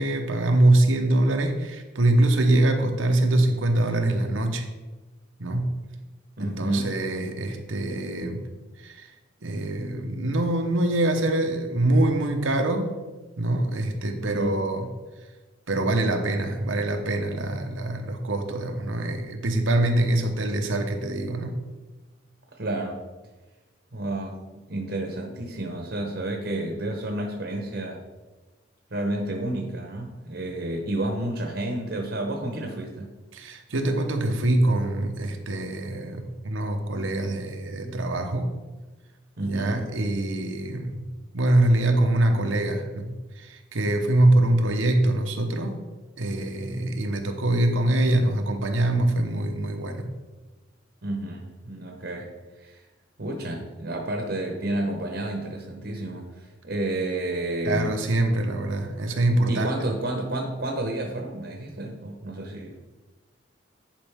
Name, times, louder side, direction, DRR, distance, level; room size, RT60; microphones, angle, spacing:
voice 1, 0.0-4.7 5.4-5.8 6.4-8.5 8.8-9.1 9.4-12.9 13.4-14.9 15.7-21.6 33.3-38.5 39.4-45.8 46.2-50.1 57.6-59.7, right 1 dB, 90° right, 5 dB, 1.0 m, -24 dB
voice 2, 6.4-6.9 14.2-14.6 22.5-23.0 23.9-24.4 24.7-28.0 28.9-33.1 39.4-39.9 51.0-52.3 52.6-52.8 53.2-58.0 59.5-62.8, right 1 dB, 60° right, 2 dB, 1.0 m, -30 dB
10.5 x 5.1 x 3.5 m, 1.2 s
head